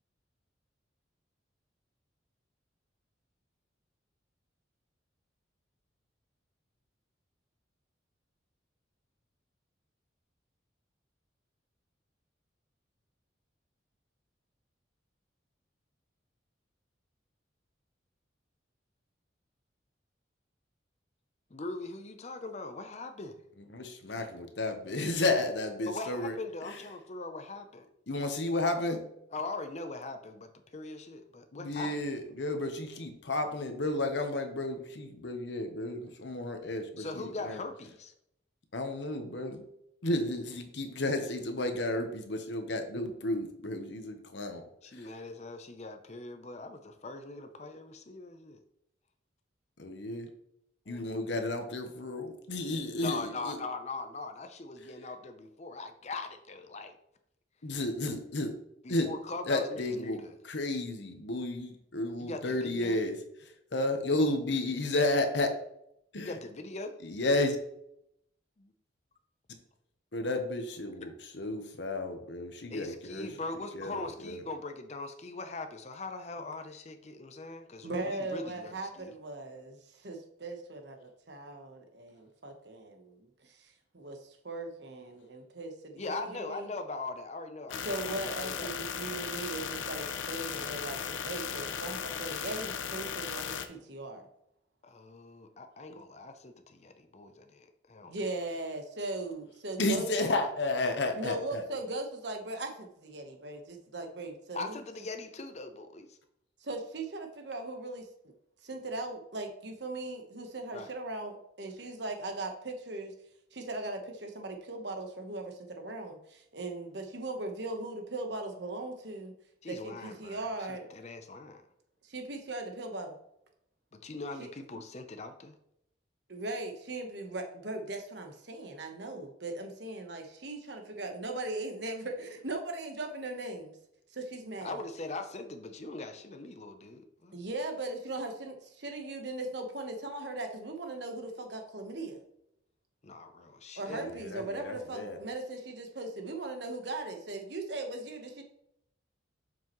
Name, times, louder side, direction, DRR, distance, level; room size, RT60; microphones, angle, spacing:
voice 1, 21.5-23.4 25.9-27.9 29.3-31.9 37.0-38.1 44.8-48.6 50.9-51.0 53.0-57.0 58.8-60.3 62.2-63.0 66.2-67.0 68.6-68.7 72.7-79.1 86.0-88.7 94.8-98.2 104.5-106.2 110.7-110.9 119.6-121.6 123.9-125.6 134.6-137.4 143.0-144.0, left 3 dB, 35° left, 7 dB, 0.6 m, -41 dB
voice 2, 23.6-26.4 26.6-26.9 28.1-29.0 31.5-37.6 38.7-39.6 40.0-44.6 44.9-45.1 49.8-50.3 50.9-53.6 54.8-54.9 57.6-58.5 58.9-59.1 59.4-60.2 60.4-65.5 66.1-66.4 67.0-67.6 70.1-73.4 73.7-74.4 99.8-101.7 143.9-145.2, left 2 dB, 65° left, 6 dB, 1.0 m, -32 dB
voice 3, 77.8-86.0 86.3-86.7 87.8-94.3 95.9-96.0 98.0-100.1 101.2-104.8 106.6-108.3 108.6-113.1 113.5-119.3 119.7-120.9 122.0-123.2 126.3-133.8 134.1-134.8 137.3-142.2 143.7-148.4, right 2 dB, 60° right, 4 dB, 1.1 m, -39 dB
sound 1, 87.7-93.7, left 7 dB, 85° left, 0.7 m, -37 dB
7.4 x 5.7 x 3.1 m, 0.77 s
head